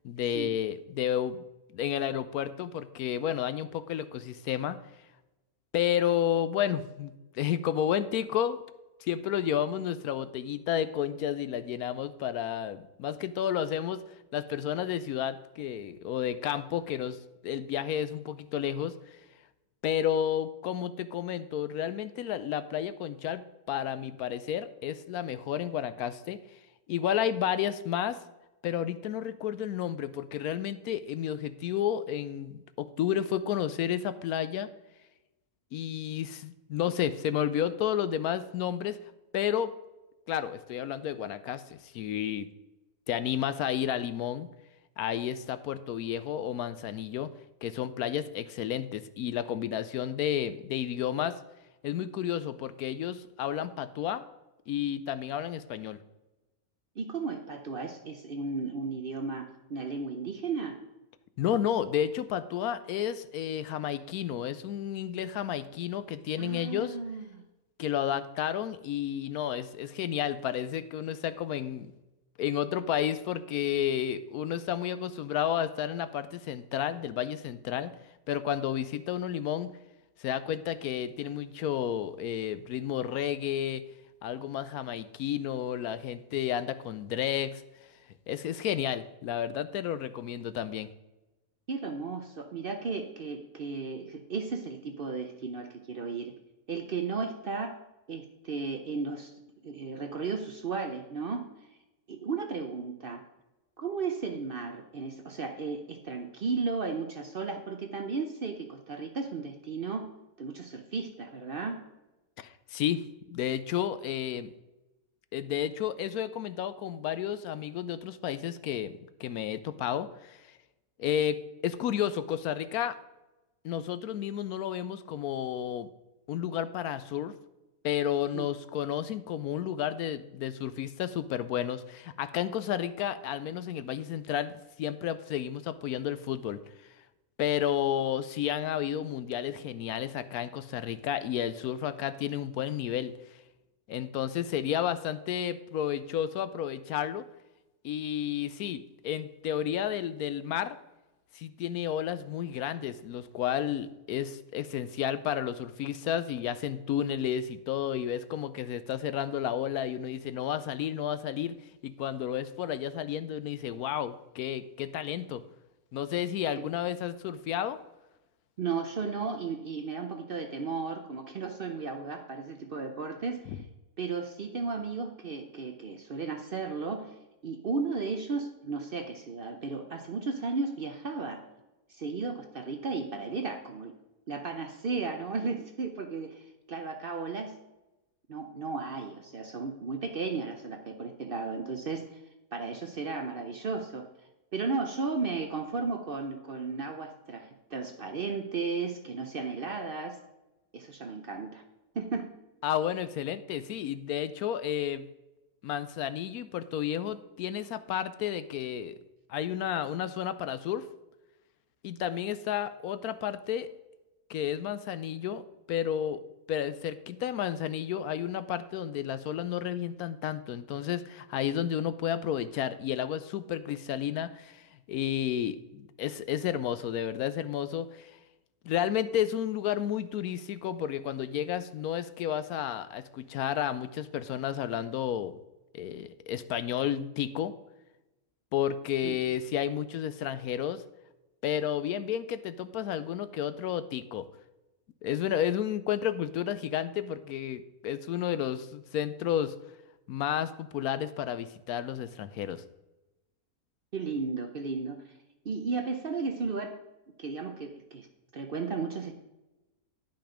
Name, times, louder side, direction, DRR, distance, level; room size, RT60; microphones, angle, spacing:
voice 1, 0.0-1.4 1.7-4.8 5.7-8.6 9.0-14.0 14.3-17.2 17.4-18.9 19.8-26.4 26.9-28.2 28.6-34.7 35.7-39.0 39.3-39.7 40.3-42.5 43.1-44.5 45.0-47.3 47.6-51.4 51.8-54.2 54.7-56.0 61.4-66.9 67.8-71.9 72.4-77.9 78.3-79.7 80.2-83.8 84.2-87.6 88.3-90.9 112.4-113.0 113.3-114.5 115.3-118.9 119.2-120.4 121.0-122.9 123.6-125.9 126.3-127.3 127.8-134.5 134.8-136.6 137.4-143.1 143.9-147.3 147.8-150.8 151.3-161.6 161.8-165.4 165.9-167.8 202.6-205.1 205.6-209.0 209.3-210.9 211.8-213.7 214.3-215.4 215.7-216.2 216.5-228.2 228.6-235.4 235.7-237.5 238.5-240.8 241.4-244.3 245.0-249.6 250.1-252.6, left 10 dB, 80° left, 13 dB, 1.1 m, -31 dB
voice 2, 57.0-60.8 66.4-67.4 91.7-96.3 96.7-97.8 98.1-99.3 99.6-101.5 102.1-103.2 103.8-110.1 110.4-111.8 128.3-128.5 166.6-166.7 168.6-173.6 174.0-177.1 177.4-181.4 181.9-183.9 184.3-187.6 188.3-192.0 192.5-194.1 194.5-200.2 200.7-201.6 201.9-202.3 239.0-239.2 253.9-255.0 255.4-256.7 257.2-258.1 258.3-259.1, right 4 dB, 50° right, 6 dB, 0.7 m, -34 dB
10.5 x 5.7 x 5.0 m, 1.0 s
omnidirectional pair, 1.6 m